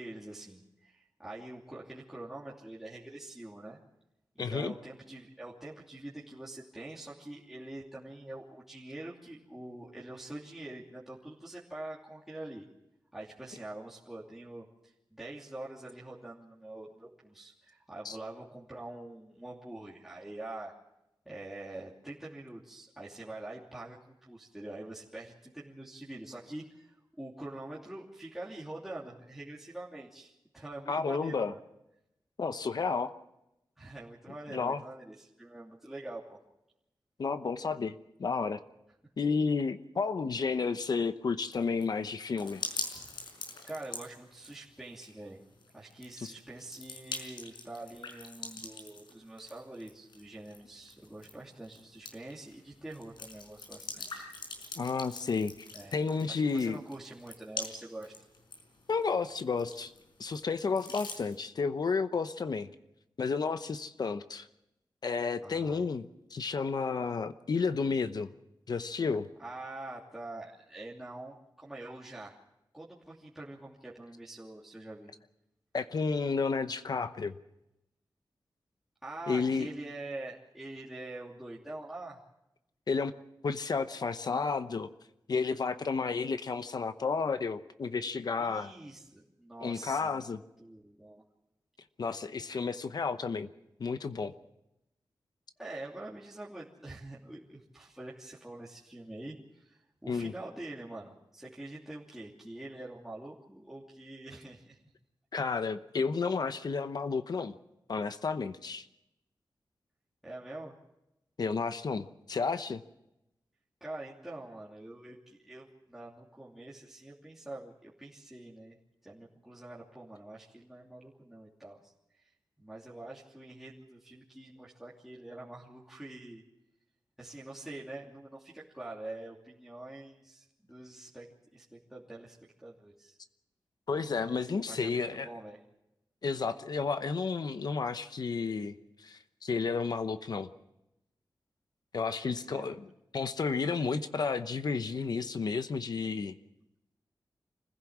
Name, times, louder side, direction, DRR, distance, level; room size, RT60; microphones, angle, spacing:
voice 1, 0.0-3.8 4.3-12.6 13.1-14.6 15.1-20.7 21.2-31.6 33.8-36.4 42.9-43.2 43.7-45.4 45.7-54.3 55.7-55.9 56.3-58.2 65.4-65.8 69.4-72.4 72.7-75.1 79.0-82.2 88.4-90.3 90.6-91.2 92.6-92.7 95.6-104.8 110.2-110.7 113.8-118.8 119.0-121.9 122.2-122.3 122.6-126.4 127.2-133.2 134.7-135.6 142.1-142.7, right 2 dB, 5° right, -7 dB, 2.9 m, -45 dB
voice 2, 4.4-4.7 18.0-18.2 30.9-31.5 32.4-33.1 34.5-34.8 37.2-38.6 39.2-42.6 46.2-46.3 54.8-55.5 55.9-56.8 58.9-59.9 60.2-62.7 63.2-64.5 65.0-68.3 68.7-69.3 75.7-77.3 79.3-79.7 82.9-83.1 83.4-84.9 85.3-88.7 89.6-90.4 92.0-93.5 93.8-94.3 100.1-100.3 105.3-107.5 107.9-108.9 111.4-112.8 133.9-135.3 136.2-140.5 141.9-142.8 143.1-146.3, left 5 dB, 60° left, 11 dB, 0.9 m, -32 dB
sound 1, 41.5-61.4, left 3 dB, 90° left, 5.3 m, -45 dB
25.5 x 16.0 x 7.3 m, 0.88 s
wide cardioid pair, 120°, 8 cm